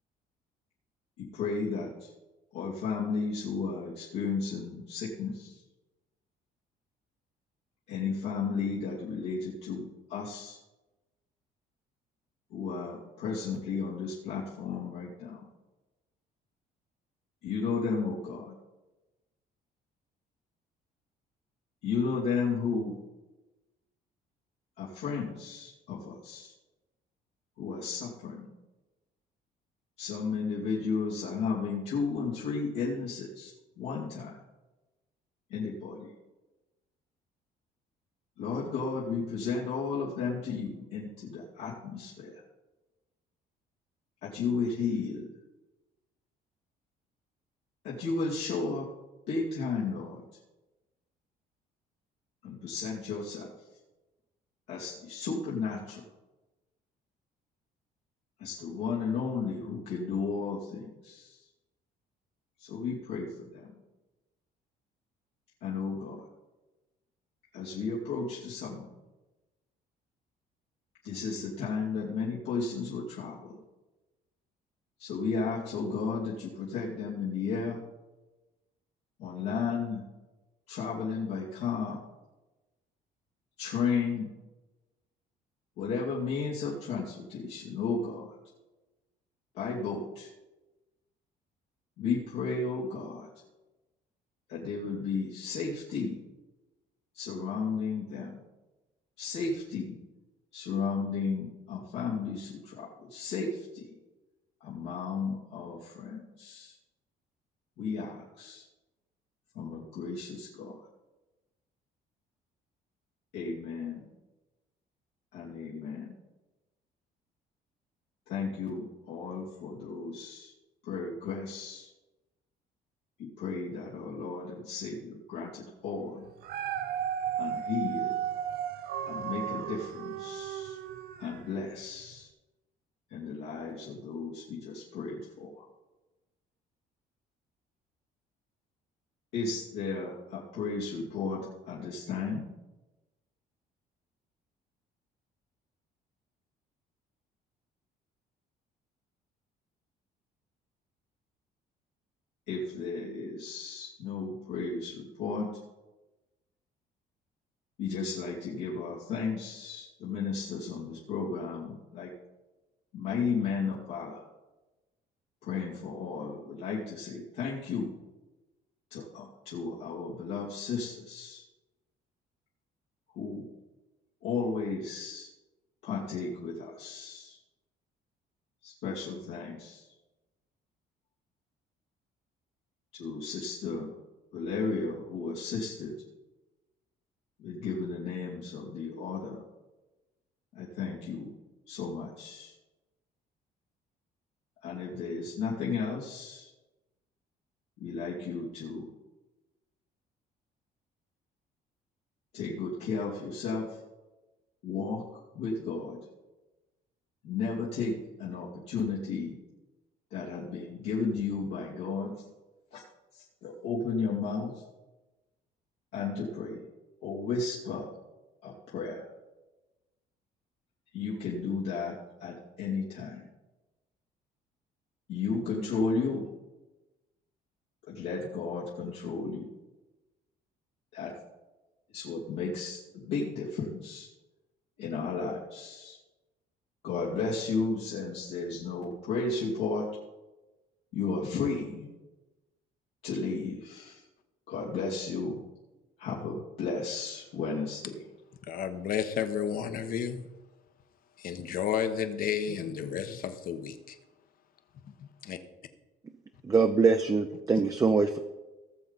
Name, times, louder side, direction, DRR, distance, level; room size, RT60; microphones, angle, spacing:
voice 1, 1.2-2.1 2.5-5.6 7.9-10.6 12.5-15.4 17.4-18.6 21.8-23.0 24.8-26.5 27.6-28.5 30.0-33.5 33.8-34.4 35.5-36.1 38.4-42.3 44.2-45.3 47.8-48.8 49.3-50.2 52.4-53.5 54.7-56.0 58.4-61.4 62.6-63.7 65.6-66.2 67.5-68.9 71.0-73.6 75.0-77.8 79.2-80.0 80.7-82.0 83.6-84.3 85.8-88.4 89.5-90.3 92.0-93.3 94.5-96.2 97.1-98.4 99.2-100.0 100.5-103.9 104.6-106.7 107.8-108.6 109.5-110.8 113.3-114.1 115.3-116.1 118.3-120.5 120.8-121.9 123.2-126.3 127.4-128.2 129.0-130.8 131.2-132.3 133.1-135.7 139.3-142.5 152.5-155.5 157.8-162.1 162.9-164.2 165.4-168.0 168.9-171.4 173.2-173.5 174.2-175.3 175.8-177.4 178.6-179.9 182.9-183.9 184.3-185.9 187.4-189.4 190.5-191.3 191.7-192.5 194.6-196.5 197.8-198.9 202.3-203.8 204.6-205.0 205.3-206.0 207.2-209.3 210.1-212.1 212.7-212.8 213.1-214.6 215.9-216.6 217.0-217.9 218.4-219.1 220.9-221.9 222.2-223.2 225.1-226.3 227.9-229.5 230.9-231.1 231.9-234.1 234.8-236.0 236.8-239.8 240.9-241.9 243.0-244.0 244.5-245.4 246.0-247.9, left 5 dB, 90° left, -7 dB, 2.6 m, -34 dB
Dog, 126.2-131.6 132.1-132.2, right 9 dB, 65° right, 0.7 m, -34 dB
voice 2, 248.5-250.2 251.2-254.0 254.8-255.4 257.5-257.6, left 8 dB, 60° left, 9 dB, 1.1 m, -32 dB
voice 3, 256.4-258.2, right 4 dB, 20° right, 7 dB, 0.6 m, -24 dB
18.5 x 7.2 x 4.1 m, 1.1 s
cardioid pair, 110°, 17 cm